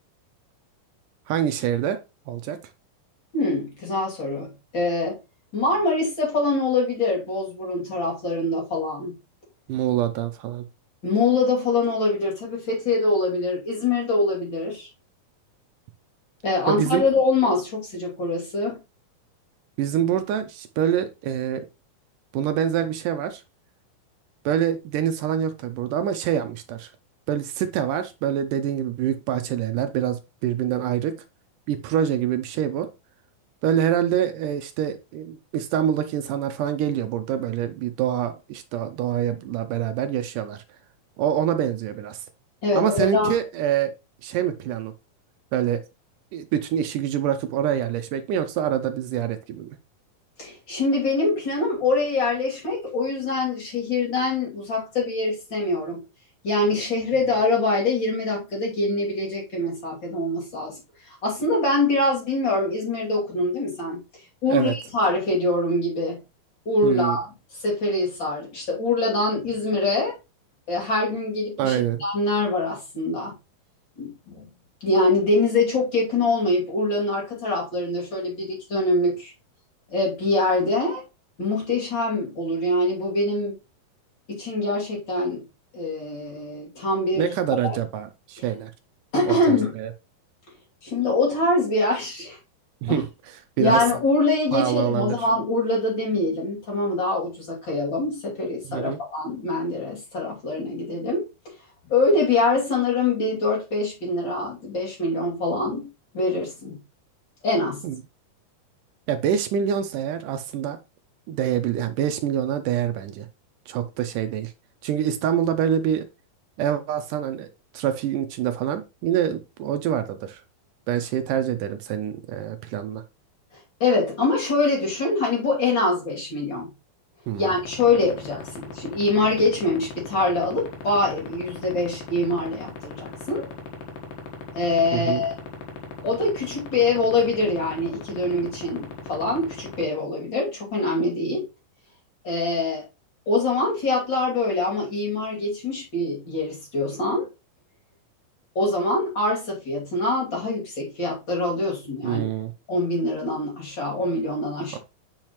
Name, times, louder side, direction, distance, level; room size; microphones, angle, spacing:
voice 1, 1.3-2.0 2.3-2.6 9.7-10.7 16.7-17.1 19.8-21.6 22.3-23.4 24.5-26.9 27.3-31.1 31.7-32.9 33.6-40.6 41.2-42.3 42.7-43.9 44.2-44.9 45.5-45.8 46.3-49.8 64.5-64.7 66.8-67.2 71.6-72.0 87.2-88.7 89.3-89.9 92.8-93.8 94.5-95.2 98.6-99.0 107.8-108.0 109.1-110.8 111.3-113.3 113.7-114.5 114.8-116.1 116.6-117.5 117.7-120.4 120.9-123.0 127.3-127.6 134.9-135.2 152.0-152.5 154.7-154.8, right 10 dB, 75° right, 2.0 m, -25 dB
voice 2, 3.3-5.2 5.5-9.1 11.0-14.9 16.4-18.8 42.6-43.3 50.4-56.0 56.4-60.8 61.2-64.0 64.4-66.2 66.6-67.3 67.6-70.2 70.7-73.3 74.0-74.5 74.8-79.3 79.9-81.0 81.4-83.5 84.3-85.4 85.7-87.3 87.6-87.8 88.4-88.5 89.1-89.7 90.8-92.4 92.9-93.0 93.6-101.3 101.9-105.9 106.1-106.8 107.4-107.9 123.8-126.7 127.4-133.5 134.5-135.3 136.0-141.4 142.2-142.9 143.3-147.3 148.5-152.2 152.7-154.8, left 2 dB, 35° left, 2.9 m, -24 dB
sound 1, 127.5-139.8, left 7 dB, 70° left, 3.0 m, -36 dB
8.9 x 5.4 x 3.0 m
omnidirectional pair, 4.2 m